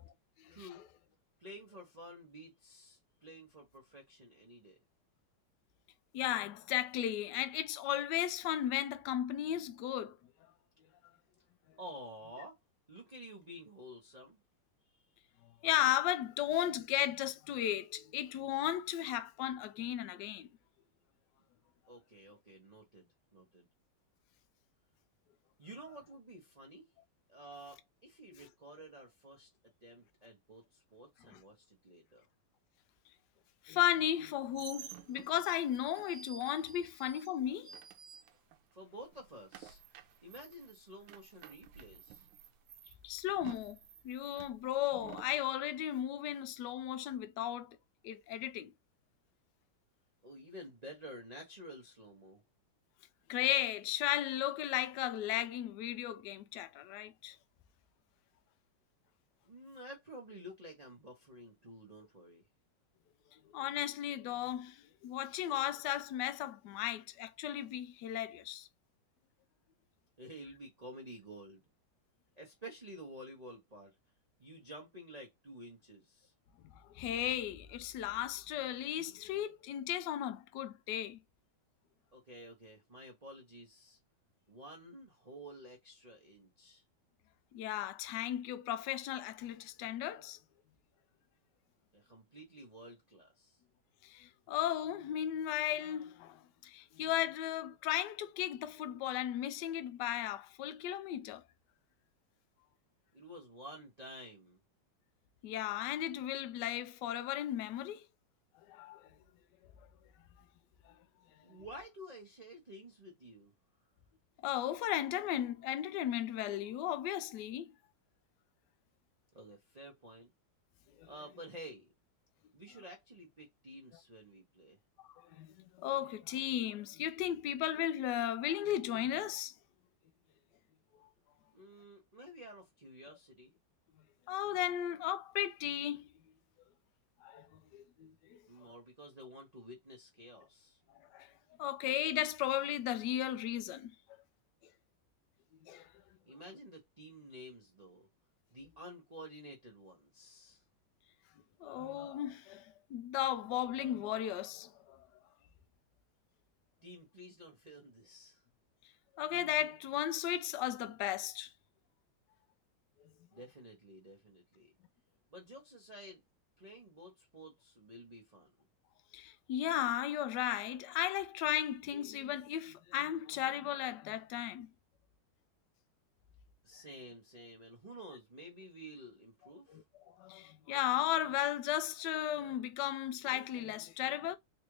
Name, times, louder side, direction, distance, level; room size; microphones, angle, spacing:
voice 1, 0.5-0.8 1.4-4.8 11.8-12.6 12.9-14.4 14.9-15.1 21.9-23.7 25.6-26.9 27.3-29.5 29.8-32.3 38.7-39.8 40.2-42.3 50.2-52.4 59.4-62.4 70.2-71.6 72.4-73.9 74.4-76.3 82.1-84.0 84.5-86.8 91.9-93.6 103.1-104.6 111.4-113.5 119.3-120.3 121.1-121.9 122.5-124.8 131.5-133.5 138.5-140.8 146.3-148.1 148.5-150.6 156.8-158.4 163.3-164.7 165.3-166.2 166.6-168.5 176.6-179.8, equal, 35° right, 0.6 m, -51 dB
voice 2, 6.1-10.2 15.6-20.5 31.3-31.4 33.6-37.7 43.0-43.8 44.0-47.8 48.0-48.7 53.3-57.4 63.5-68.7 76.6-81.2 87.5-90.4 94.0-101.4 105.4-108.0 108.7-109.0 114.4-117.7 121.0-121.1 125.3-129.5 134.3-136.1 137.2-137.5 137.7-138.4 141.1-141.3 141.6-144.0 145.7-145.9 151.6-155.0 159.2-161.5 169.1-174.7 179.7-179.8 180.1-184.4, left 12 dB, 75° left, 1.0 m, -35 dB
sound 1, 34.1-38.7 39.0-45.4, right 9 dB, 85° right, 1.4 m, -53 dB
4.1 x 2.4 x 3.1 m
omnidirectional pair, 2.3 m